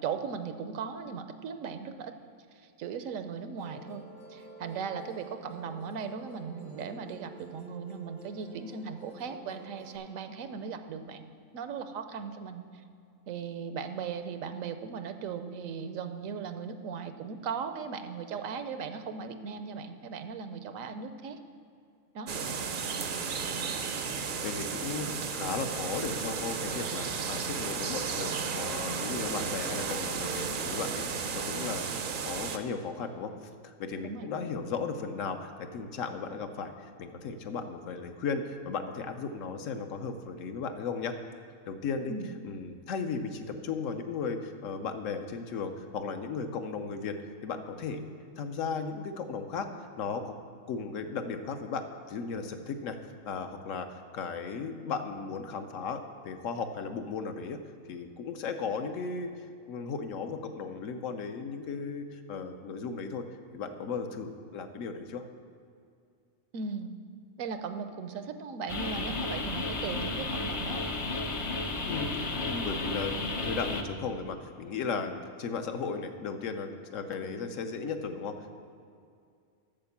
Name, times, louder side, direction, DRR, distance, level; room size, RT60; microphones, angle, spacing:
voice 1, 0.0-2.1 2.6-11.2 11.5-12.6 13.3-21.4 22.1-22.3 34.0-34.3 42.0-42.3 66.5-66.9 67.4-71.0, right 6 dB, 80° right, 9 dB, 1.0 m, -38 dB
Musical instrument, 3.6-10.0, equal, 90° left, 1.9 m, -49 dB
sound 1, 22.3-32.6, right 5 dB, 55° right, 0.6 m, -34 dB
voice 2, 24.4-31.9 32.2-41.1 41.7-42.1 42.4-47.2 47.4-48.0 48.4-50.3 50.7-53.0 53.2-57.6 57.9-59.3 59.7-63.2 63.5-65.2 71.8-78.6, left 5 dB, 70° left, 7 dB, 1.0 m, -36 dB
sound 2, 68.7-73.8, left 3 dB, 50° left, 0.3 m, -33 dB
8.8 x 6.6 x 7.0 m, 2.3 s
omnidirectional pair, 1.4 m